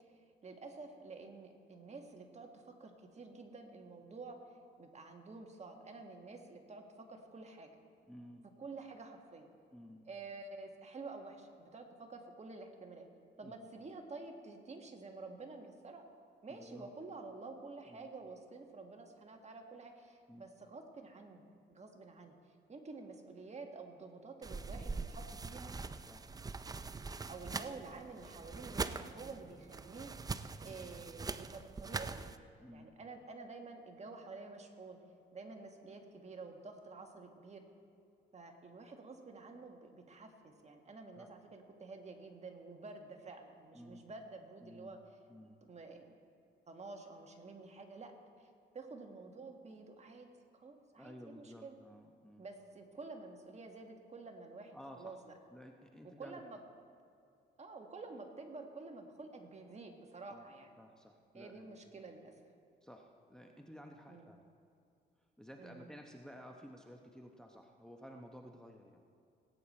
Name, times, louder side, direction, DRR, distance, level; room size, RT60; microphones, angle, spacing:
voice 1, 0.4-4.4 4.8-7.7 8.6-9.5 10.1-13.1 13.4-16.0 16.4-21.4 21.7-22.3 22.7-25.7 27.3-30.1 30.6-32.2 32.7-35.0 35.3-37.6 38.3-45.0 45.6-46.0 46.7-48.1 48.4-48.5 48.7-50.3 50.5-51.8 52.4-55.3 56.2-56.6 57.6-60.8 61.3-62.3 64.1-64.3 65.6-65.9, right 3 dB, 35° right, 3 dB, 1.6 m, -50 dB
voice 2, 8.1-8.5 9.7-10.1 13.4-13.6 16.5-16.9 17.9-18.1 20.3-20.5 26.1-26.2 32.6-32.9 41.2-41.3 43.7-44.1 44.6-44.9 45.3-45.6 51.0-52.4 54.7-55.1 55.5-56.4 60.3-60.5 60.8-61.7 61.9-62.0 62.8-64.5 65.4-69.0, equal, 5° left, 2 dB, 0.9 m, -54 dB
sound 1, 24.4-32.4, right 4 dB, 20° right, 0.4 m, -43 dB
19.0 x 8.9 x 4.3 m, 2.5 s
cardioid pair, 90°, 20 cm